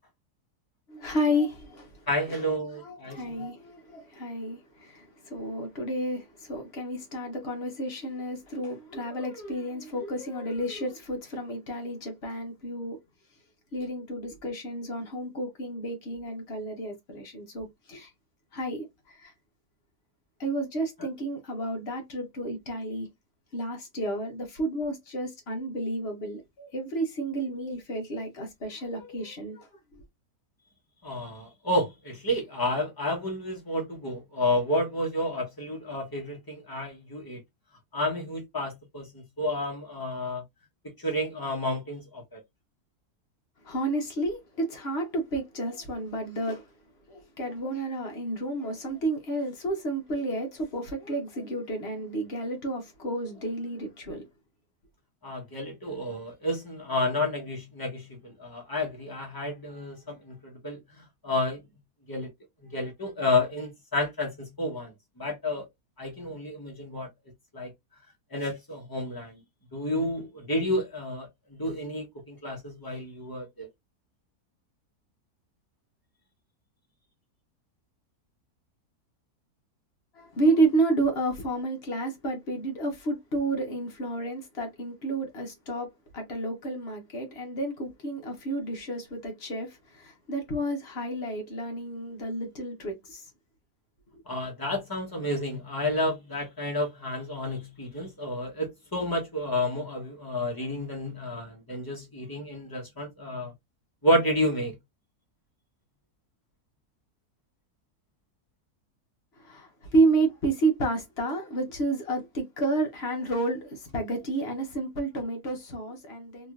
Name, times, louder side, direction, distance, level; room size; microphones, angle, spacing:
voice 1, 0.9-1.9 2.3-2.4 2.8-13.0 13.7-18.1 18.5-19.3 20.4-23.1 23.5-30.0 43.6-46.7 47.1-54.2 80.1-93.3 109.4-116.5, right 2 dB, 45° left, 1.1 m, -31 dB
voice 2, 2.1-3.2 31.0-37.4 37.9-40.4 41.0-42.4 55.2-60.8 61.2-61.6 62.1-62.3 62.6-65.6 66.0-67.1 67.5-67.7 68.3-69.4 69.7-71.3 71.6-73.7 94.3-103.5 104.0-104.7, left 1 dB, 15° left, 1.0 m, -30 dB
3.0 x 2.9 x 2.4 m
omnidirectional pair, 1.6 m